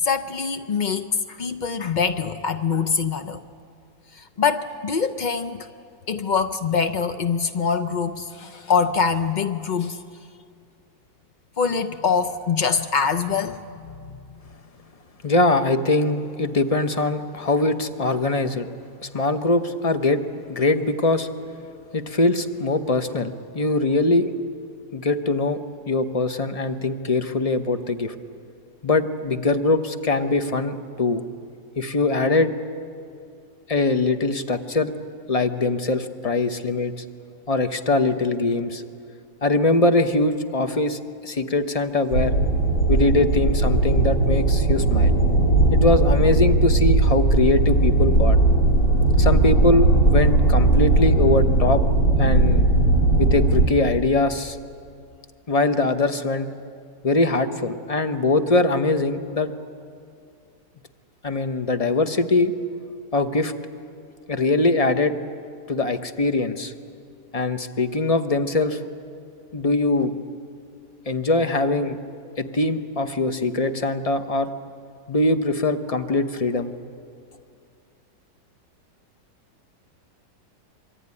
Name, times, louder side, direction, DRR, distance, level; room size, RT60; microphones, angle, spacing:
voice 1, 0.0-3.4 4.1-5.7 6.1-10.0 11.6-14.2, left 5 dB, 75° left, 9 dB, 0.4 m, -24 dB
voice 2, 15.2-18.7 19.0-20.2 20.5-21.3 21.9-24.3 24.9-28.1 28.8-31.2 31.8-32.5 33.7-34.9 35.3-36.9 37.5-38.8 39.4-42.3 42.9-45.1 45.7-48.4 49.2-51.8 52.2-52.7 53.2-54.6 55.5-56.5 57.0-59.5 61.2-62.5 63.1-63.5 64.3-65.2 65.7-66.7 67.3-68.8 69.5-70.1 71.1-72.0 72.4-74.5 75.1-76.7, left 2 dB, 25° left, 8 dB, 0.9 m, -22 dB
sound 1, 42.1-53.7, right 2 dB, 55° left, 3.7 m, -18 dB
25.5 x 24.0 x 9.8 m, 2.4 s
omnidirectional pair, 1.9 m